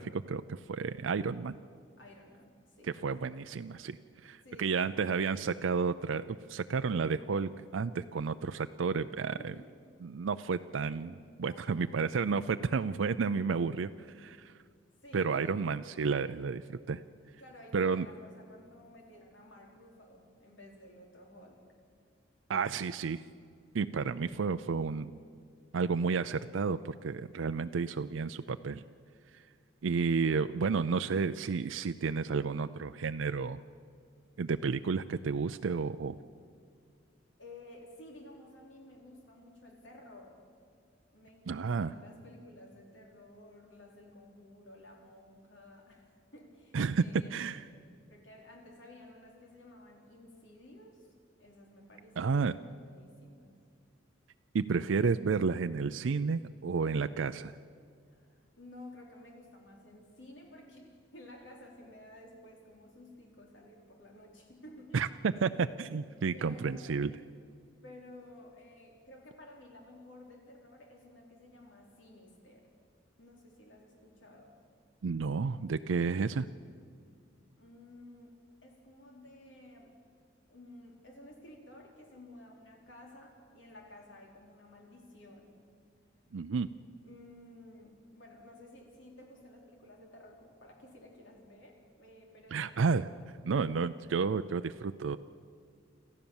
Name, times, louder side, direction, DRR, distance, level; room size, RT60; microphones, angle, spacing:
voice 1, 0.0-1.6 3.0-4.0 4.2-6.2 6.5-9.5 10.0-13.9 14.2-14.5 15.1-17.0 17.7-18.1 22.5-23.2 23.7-25.1 25.7-28.8 29.8-33.6 34.4-36.2 41.5-41.9 46.7-47.0 47.3-47.6 52.2-52.5 54.5-57.5 64.9-67.1 75.0-76.5 86.3-86.7 92.5-93.1 93.4-95.2, right 5 dB, 85° right, 10 dB, 0.5 m, -31 dB
voice 2, 2.0-3.0 4.4-5.0 9.3-9.7 11.4-12.0 15.0-15.6 17.4-21.6 37.4-40.4 41.1-47.6 48.1-51.1 51.4-53.6 58.1-65.1 66.3-67.0 67.8-72.7 73.2-74.6 77.6-78.4 78.6-80.0 80.5-85.7 87.0-92.8, left 1 dB, 75° left, 1 dB, 3.8 m, -54 dB
26.5 x 14.5 x 7.2 m, 2.2 s
head